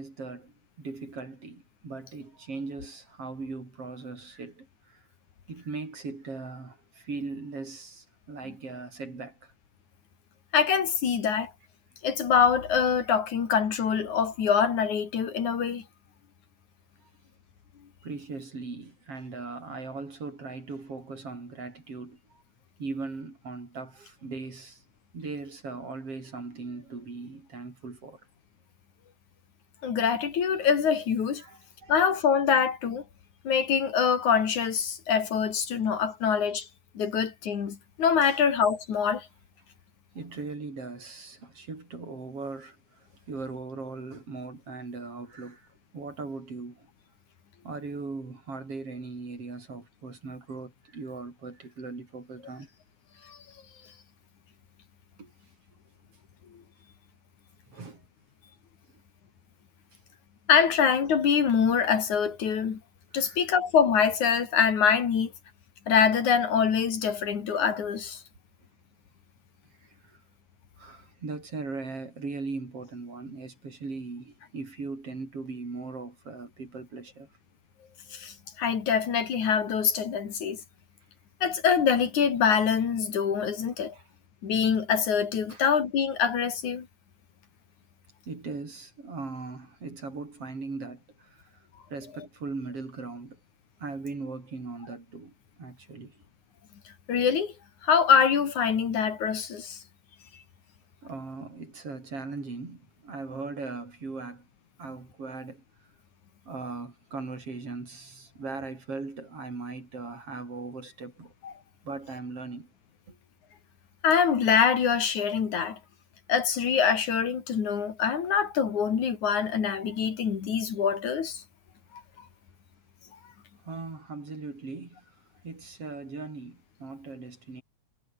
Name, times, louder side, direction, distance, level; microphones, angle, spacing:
voice 1, 0.0-5.1 5.5-9.5 17.0-17.1 18.0-22.4 22.8-24.8 25.1-28.2 31.4-32.0 38.2-38.4 40.1-46.9 47.6-52.7 55.2-55.3 57.7-58.1 59.9-60.0 63.1-63.5 69.8-70.2 70.8-77.3 83.9-84.1 85.5-85.6 88.3-91.6 91.9-93.4 93.8-96.2 101.0-104.5 104.8-105.6 106.5-111.3 111.8-112.7 113.1-113.2 123.6-125.2 125.4-127.6, right 3 dB, 45° right, 6.0 m, -39 dB
voice 2, 10.5-11.5 12.0-15.8 29.8-31.4 31.9-33.0 33.4-36.7 37.0-39.3 53.2-53.4 60.5-62.8 63.1-65.3 65.9-68.2 78.1-80.6 81.4-83.9 84.4-86.9 97.1-97.5 97.8-99.8 111.4-111.5 114.0-115.8 116.3-121.4 121.9-122.0, left 7 dB, 70° left, 4.0 m, -24 dB
omnidirectional pair, 3.7 m